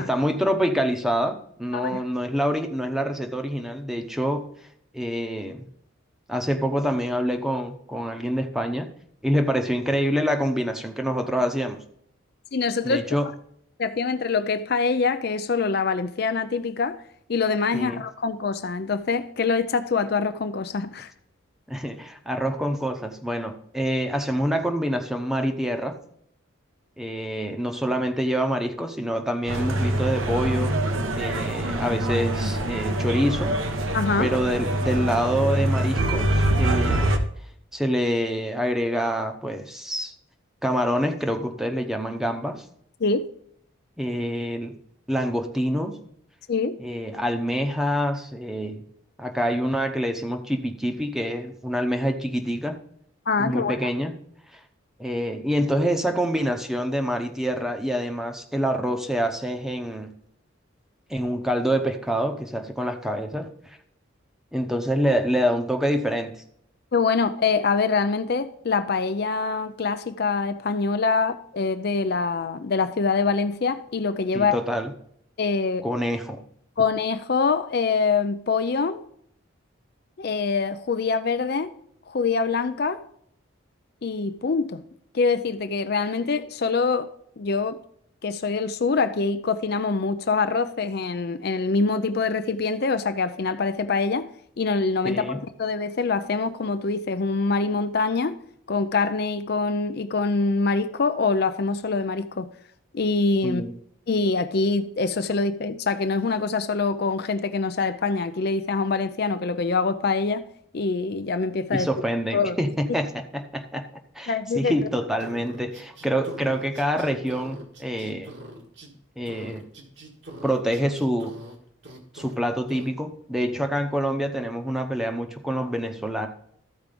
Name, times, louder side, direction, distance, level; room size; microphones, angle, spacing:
voice 1, 0.0-4.5 4.9-5.7 6.3-8.9 9.2-11.8 12.8-13.3 17.7-18.0 21.7-26.0 27.0-30.7 31.1-33.6 34.2-37.1 37.7-40.1 40.6-42.6 44.0-44.7 45.1-46.0 46.8-48.8 49.2-52.8 53.4-54.2 54.5-54.6 55.0-60.1 61.1-63.8 64.5-66.3 74.3-74.9 75.8-76.4 95.0-95.4 103.4-103.7 111.7-113.9 114.1-118.3 119.2-119.7 120.4-121.3 122.1-126.3, equal, ahead, 0.8 m, -26 dB
voice 2, 1.7-2.0 12.5-13.1 13.8-17.0 17.3-21.1 33.9-34.3 43.0-43.3 46.5-46.8 53.3-53.8 66.9-74.6 75.4-75.9 76.8-79.0 80.2-81.7 82.1-83.0 84.0-84.8 85.1-87.1 87.4-87.8 88.2-94.3 94.6-98.4 98.7-102.5 102.9-103.6 104.1-110.4 110.7-111.9 112.3-112.6 114.3-114.8, left 4 dB, 50° left, 0.5 m, -24 dB
sound 1, 29.5-37.2, right 1 dB, 75° right, 1.1 m, -24 dB
sound 2, 115.2-118.9 119.2-121.6 121.8-122.4 122.7-122.9, right 1 dB, 60° right, 1.7 m, -42 dB
13.5 x 4.8 x 5.2 m
head